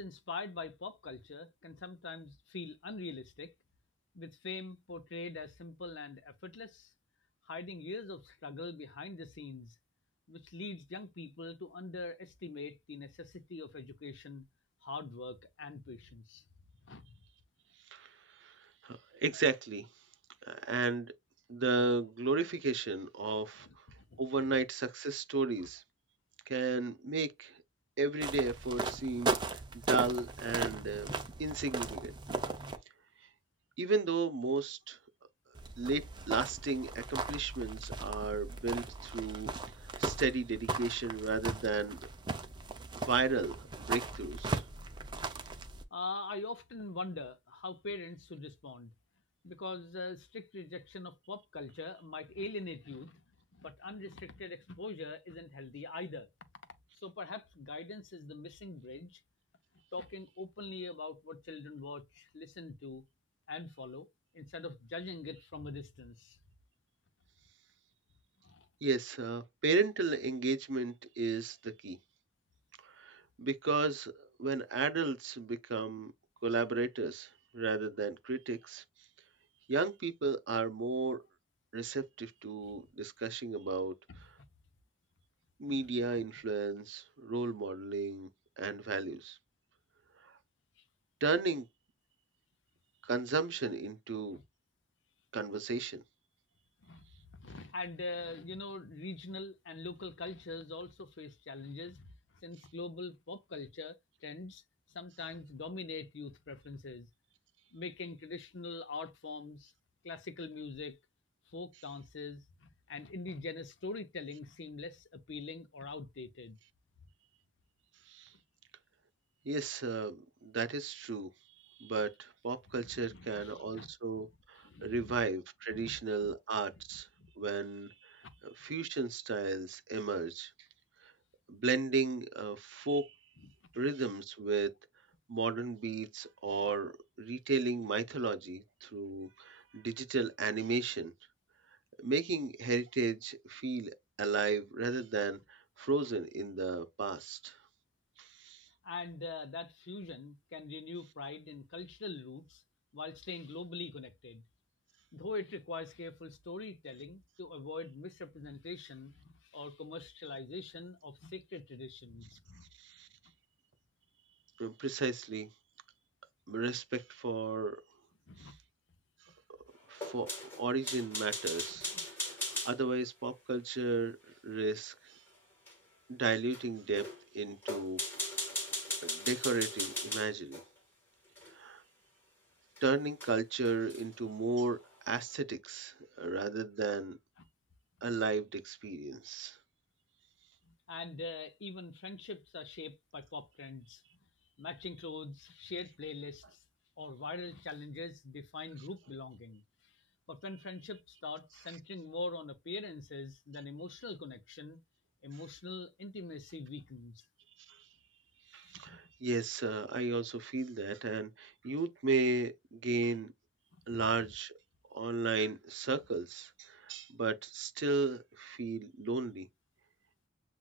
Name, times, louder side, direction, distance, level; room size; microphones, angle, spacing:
voice 1, 0.0-3.5 4.1-6.9 7.5-9.7 10.3-14.4 14.8-16.4 16.9-17.1 24.1-24.2 24.5-24.6 25.6-25.7 45.9-48.9 49.4-53.2 53.5-56.3 57.0-59.2 59.9-63.0 63.5-64.1 64.3-66.4 68.4-68.7 85.7-86.2 94.3-94.4 96.8-97.0 97.3-102.1 102.4-104.6 104.9-107.1 107.7-109.7 110.0-111.0 111.5-116.6 122.8-123.9 124.6-125.1 125.7-126.0 127.2-127.3 128.2-128.3 148.8-152.6 152.9-154.4 155.1-162.7 168.3-168.5 171.9-172.0 188.1-188.2 190.6-194.0 194.6-196.6 197.0-199.6 200.3-204.8 205.2-207.2 208.6-209.0 213.9-214.0, left 3 dB, 85° left, 0.7 m, -43 dB
voice 2, 18.8-19.9 20.4-21.1 21.5-23.7 24.2-25.8 26.5-27.6 28.0-31.1 31.4-32.1 33.8-35.0 35.8-36.0 36.3-39.5 40.0-42.0 43.0-44.6 68.8-72.0 72.8-76.1 76.4-78.8 79.7-81.2 81.7-83.9 85.6-88.3 88.6-89.4 90.2-90.3 91.2-91.6 93.0-94.4 95.3-96.0 118.1-118.3 119.4-121.3 121.8-127.1 127.4-130.5 131.0-131.1 131.5-133.1 133.7-134.7 135.3-136.9 137.2-141.1 142.0-147.6 148.2-148.6 162.8-163.1 164.6-165.5 166.5-167.8 168.4-168.5 169.9-170.3 170.6-171.9 172.5-174.2 174.4-175.2 176.1-177.0 177.3-178.5 179.0-180.6 181.5-181.8 182.8-184.8 185.1-187.2 188.0-189.6 207.7-207.8 208.5-213.3 213.9-214.5 214.9-219.5, right 4 dB, 80° right, 0.6 m, -34 dB
sound 1, 28.2-32.8 35.6-45.8, right 3 dB, 25° right, 0.5 m, -38 dB
sound 2, 169.9-172.8 175.7-175.8 176.5-176.6 176.9-177.2 177.6-180.6 181.4-181.5 182.8-182.9 183.2-183.3 183.6-184.1, left 1 dB, 10° left, 1.8 m, -38 dB
7.4 x 2.5 x 2.4 m
head